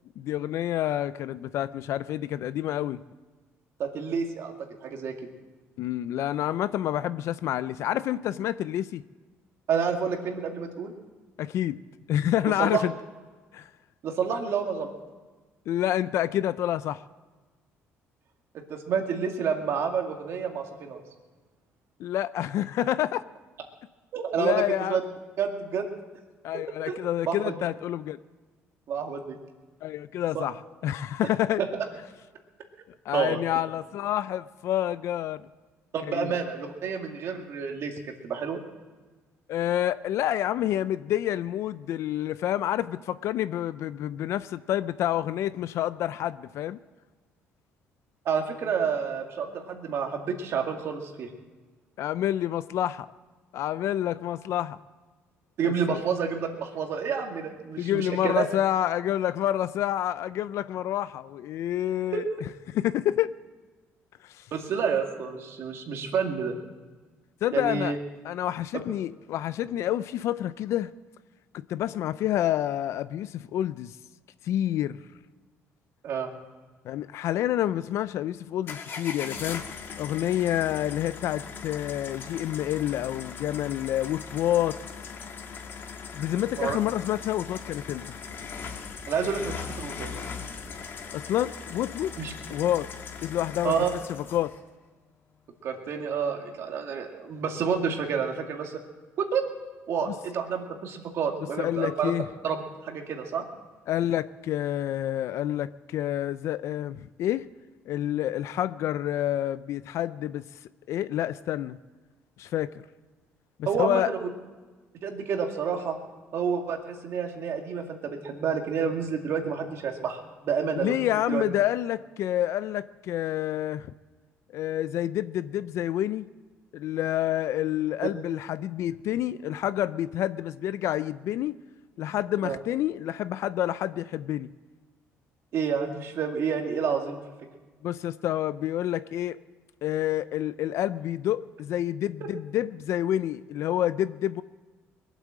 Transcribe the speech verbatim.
دي اغنيه كانت بتاعت مش عارف ايه، دي كانت قديمه قوي. بتاعت الليسي اعتقد، حاجه زي كده. امم لا انا عامه ما بحبش اسمع الليسي. عارف امتى سمعت الليسي؟ انا عارف اقول لك فين من قبل ما تقول. اكيد. انا عارف انت. لصلح لصلح لي لو انا غلط. لا انت اكيد هتقولها صح. انت سمعت الليسي لما عمل اغنيه مع صافي ناصر. لا. انا اقول لا لك يا انت عم. سمعت بجد بجد. ايوه لا كده مع كده احمد انت مكي. هتقوله بجد. مع احمد مكي. ايوه كده صح. صح. عيني اه. على صاحب فجر. طب كان. بامانه الاغنيه من غير الليسي كانت تبقى حلوه. أه لا يا عم، هي مدية المود اللي فاهم، عارف بتفكرني ب ب ب بنفس الطيب بتاع أغنية مش هقدر حد، فاهم. على فكره مش هقدر حد، ما حبيتش شعبان خالص فيها. اعمل لي مصلحة، اعمل لك مصلحة. تجيب لي محفظه اجيب لك محفظه، ايه يا عم ده مش تجيب لي مش مرة كده. ساعة اجيب لك مرة ساعة اجيب لك مروحة وايه. بس لا يا اسطى، مش مش مش فن ده. تصدق انا يعني. انا وحشتني وحشتني قوي في فترة كده، كنت بسمع فيها ابي يوسف اولدز كتير. اه. يعني حاليا انا ما بسمعش ابي يوسف اولدز كتير، يعني فاهم. اغنيه اللي هي بتاعت آه، جي ام ال او جمل آه، وطواط. بذمتك اخر اه. مره سمعت فيها وطواط كانت امتى؟ انا عايز اقول لك مش فاكر الموضوع. اصلا وط وط مش وات، ايد لوحدها ما تعملش اه. صفقات. فكرتني اه إيه ده- ده- ده- بس برضه مش فاكر. انا فاكر مثلا وات وات واو، ايه بص ده واحده ما بتبص فقرات بص قال لك ايه. ضرب حاجه كده صح؟ قال لك آه، قال لك آه، ز- آه، ايه ال- الحجر آه، بيتحد بس ايه، لا استنى مش فاكر. بس هو عامة هو أنا كنت مش قد كده بصراحة. هو بقى تحس إن هي عشان هي قديمة فأنت بتحبها، لكن هي لو نزلت دلوقتي محدش هيسمعها بأمانة. لو ليه يا نزلت عم؟ ده دلوقتي قال لك قال لك آه، آه، زي دب دب زي ويني. ال- القلب الحديد بيتني، الحجر بيتهد بس بيرجع يتبني، لحد ما آه. اختني لا احب حد ولا حد يحبني. إيه يعني مش فاهم إيه يعني إيه العظيم في الفكرة؟ بص يا اسطى، هو بيقول لك ايه. آه، ال- القلب بيدق زي دب دب دب زي ويني، اللي هو دب دب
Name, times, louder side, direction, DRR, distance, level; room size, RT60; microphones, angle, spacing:
voice 1, 0.2-3.0 5.8-9.0 11.4-11.8 12.1-12.9 13.5-13.7 15.7-17.0 22.0-23.2 24.4-25.0 26.4-28.2 29.8-31.6 33.1-35.5 36.1-36.3 39.5-46.8 52.0-53.1 53.5-54.8 55.6-56.0 57.8-62.2 62.7-63.3 64.2-64.5 67.4-67.9 68.2-70.9 71.5-74.0 74.4-75.0 76.8-79.6 80.0-84.8 86.1-88.0 91.1-92.2 92.5-92.9 93.2-93.8 94.1-94.6 100.1-100.2 101.6-102.3 103.9-107.5 107.9-110.4 110.9-111.8 112.4-112.7 113.6-114.1 120.8-123.9 124.5-126.3 126.7-131.6 132.0-134.5 137.8-139.4 139.8-144.4, left 12 dB, 70° left, 15 dB, 0.4 m, -28 dB
voice 2, 3.8-4.5 4.8-5.1 9.7-10.9 12.6-12.8 14.0-14.9 18.7-21.0 24.1-24.6 24.9-25.0 25.4-25.8 26.9-27.6 28.9-29.3 30.3-30.5 33.1-33.4 35.9-38.0 38.2-38.6 48.3-51.3 55.6-58.4 62.1-62.2 64.5-66.5 67.5-68.0 76.0-76.3 86.6-86.8 89.1-90.1 92.2-92.3 93.6-93.9 95.6-98.8 99.2-99.4 99.9-102.1 102.4-103.4 113.7-114.2 115.0-116.0 116.3-121.4 132.4-132.6 135.5-137.2, right 6 dB, 60° right, 3 dB, 2.2 m, -29 dB
sound 1, 78.7-94.6, left 5 dB, 45° left, 1.6 m, -39 dB
21.5 x 8.3 x 7.5 m, 1.3 s
cardioid pair, 120°, 5 cm